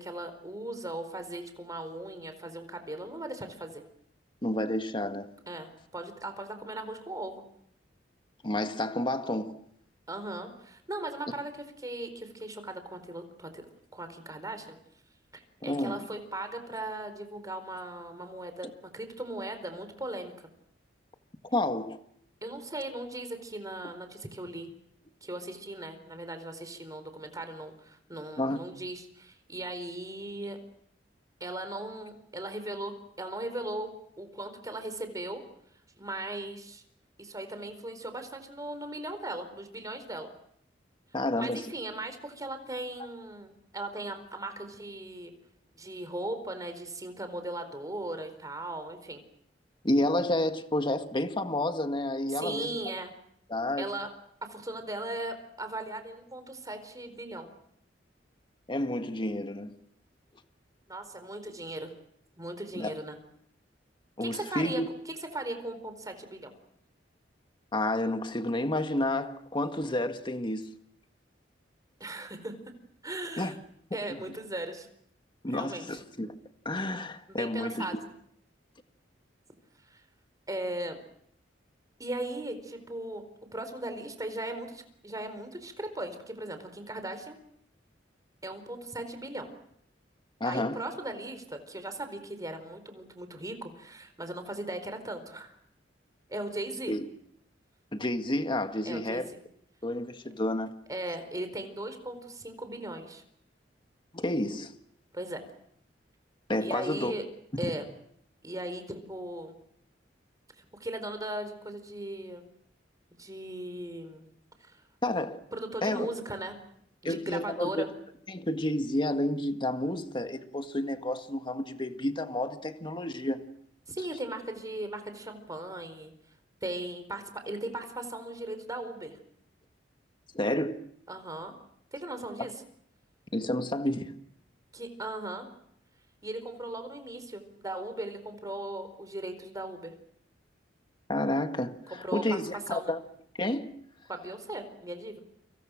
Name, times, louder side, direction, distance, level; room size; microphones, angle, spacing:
voice 1, 0.0-3.8 5.5-7.4 10.1-13.6 13.9-14.8 15.3-20.3 22.4-24.7 25.2-30.6 31.4-33.9 34.2-35.4 36.0-36.8 37.2-40.3 41.4-45.3 45.7-49.2 52.3-53.1 53.8-54.1 54.4-57.5 60.9-61.9 62.4-63.2 64.2-64.8 65.3-66.5 72.0-72.5 73.0-73.6 73.9-74.9 75.5-75.9 77.3-78.0 79.9-80.0 80.5-81.0 82.0-83.2 83.5-87.4 88.4-89.5 90.4-95.6 96.3-96.9 98.8-99.4 100.9-103.2 105.1-105.4 106.6-107.2 107.6-107.9 108.4-109.6 110.8-112.4 113.2-114.2 114.6-114.8 115.5-116.6 117.0-117.9 123.9-126.1 126.6-129.2 131.1-131.6 131.9-132.5 134.7-135.5 136.2-139.9 141.9-142.4 142.7-142.9 144.1-145.2, right 1 dB, 20° right, 4.5 m, -38 dB
voice 2, 4.4-5.3 8.4-9.6 15.6-16.0 21.4-22.0 28.4-28.6 41.1-41.7 49.8-52.8 53.5-53.9 58.7-59.8 62.8-62.9 64.2-64.9 67.7-70.7 73.4-73.5 74.1-74.2 75.4-76.3 76.6-77.9 90.4-90.8 96.9-97.1 97.9-99.3 99.8-100.8 104.1-104.7 106.5-107.1 107.6-107.7 115.0-115.4 115.8-116.1 117.0-117.9 118.3-123.4 130.3-130.9 133.3-134.1 141.1-143.0 143.4-143.8, left 1 dB, 30° left, 1.8 m, -30 dB
30.0 x 26.0 x 6.4 m
head